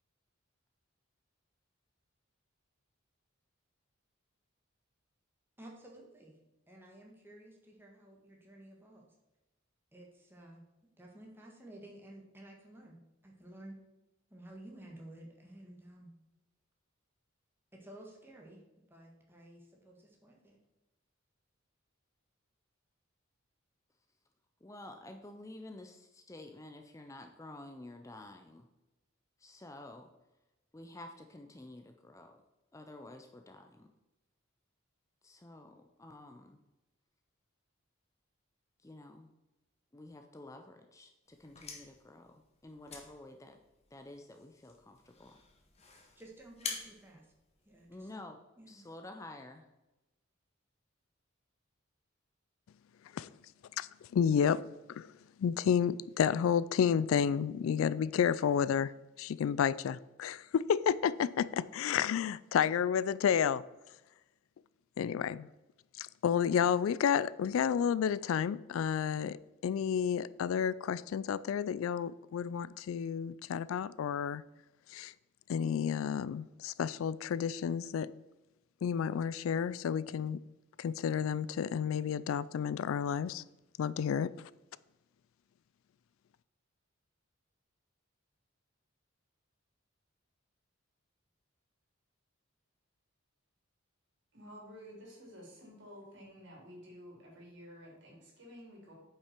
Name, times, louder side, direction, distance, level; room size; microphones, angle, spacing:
voice 1, 5.6-6.4 6.7-9.1 9.9-10.6 11.0-13.8 14.3-16.1 17.7-18.6 18.9-20.6 46.2-47.3 47.6-48.1 48.6-48.9, right 1 dB, 10° right, 1.4 m, -53 dB
voice 2, 24.6-28.7 29.4-30.1 30.7-32.4 32.7-33.9 35.2-36.6 38.8-39.3 39.9-43.6 43.9-45.4 47.9-49.7, left 2 dB, 15° left, 0.5 m, -50 dB
sound 1, 41.3-48.1, left 5 dB, 30° left, 1.1 m, -48 dB
voice 3, 53.8-54.6 54.9-55.1 55.4-58.9 59.2-63.6 65.0-65.5 66.0-74.4 74.9-75.1 75.5-78.1 78.8-80.4 80.8-83.4 83.8-84.3, left 8 dB, 75° left, 0.3 m, -31 dB
voice 4, 94.3-98.9, equal, 55° right, 3.3 m, -52 dB
8.5 x 5.7 x 4.4 m
head